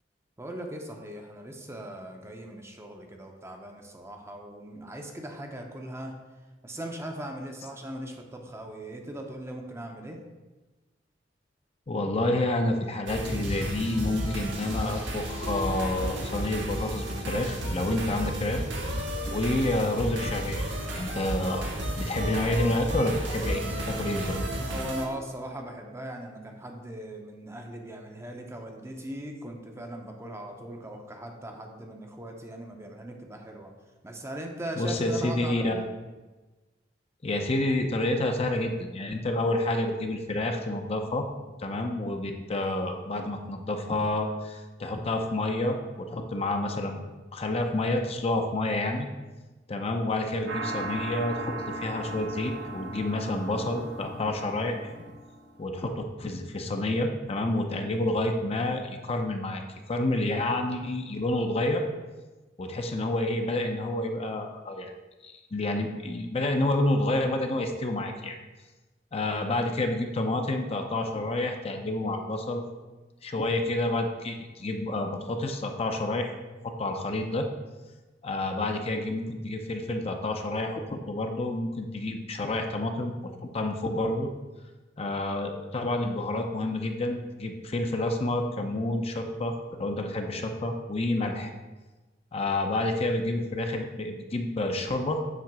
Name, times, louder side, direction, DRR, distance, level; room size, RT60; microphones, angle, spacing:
voice 1, 0.4-6.1 6.6-10.2 24.7-33.7 34.0-35.9, right 1 dB, 15° right, 3 dB, 0.7 m, -39 dB
voice 2, 11.9-18.7 19.3-20.7 20.9-21.6 21.9-24.4 34.8-35.9 37.2-41.3 41.6-47.0 47.3-49.1 49.7-54.9 55.6-59.6 59.9-61.8 62.6-64.9 65.2-68.4 69.1-72.6 73.2-76.3 76.6-77.5 78.2-83.1 83.5-84.3 85.0-91.5 92.3-95.2, left 2 dB, 35° left, 4 dB, 0.6 m, -29 dB
sound 1, 13.1-25.0, equal, 80° right, 1.4 m, -32 dB
sound 2, 50.5-55.7, right 2 dB, 65° right, 0.9 m, -38 dB
7.5 x 3.2 x 6.0 m, 1.2 s
head